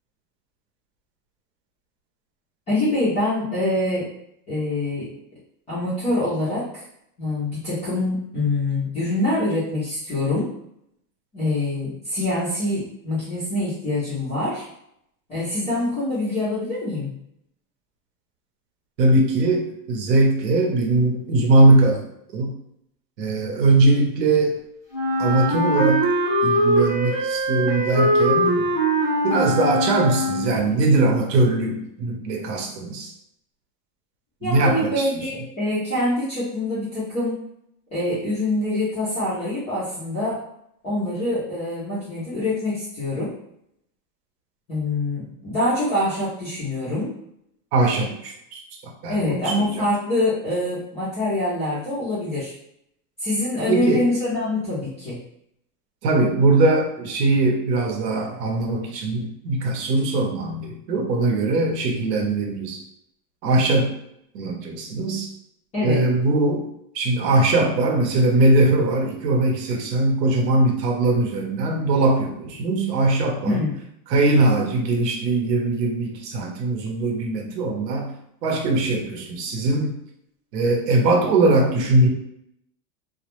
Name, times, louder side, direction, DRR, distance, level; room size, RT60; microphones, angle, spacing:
voice 1, 2.7-4.1 4.5-5.1 5.7-6.8 7.2-10.5 11.3-14.6 15.3-17.1 34.4-37.4 37.9-40.4 40.8-43.3 44.7-47.1 49.1-52.5 53.2-55.2 65.7-66.0 73.4-73.7, left 1 dB, 15° left, -12 dB, 0.3 m, -25 dB
voice 2, 19.0-22.0 22.3-22.5 23.2-24.5 25.2-26.0 26.4-28.7 29.2-33.1 34.4-35.1 47.7-49.8 53.7-54.0 56.0-62.8 63.4-63.9 64.3-65.3 65.8-66.6 66.9-73.6 74.1-78.1 78.4-79.9 80.5-82.1, right 2 dB, 85° right, 2 dB, 0.8 m, -20 dB
Wind instrument woodwind instrument, 24.9-30.7, right 1 dB, 5° right, 0.7 m, -22 dB
2.1 x 2.1 x 2.9 m, 0.74 s
supercardioid pair, 140°, 48 cm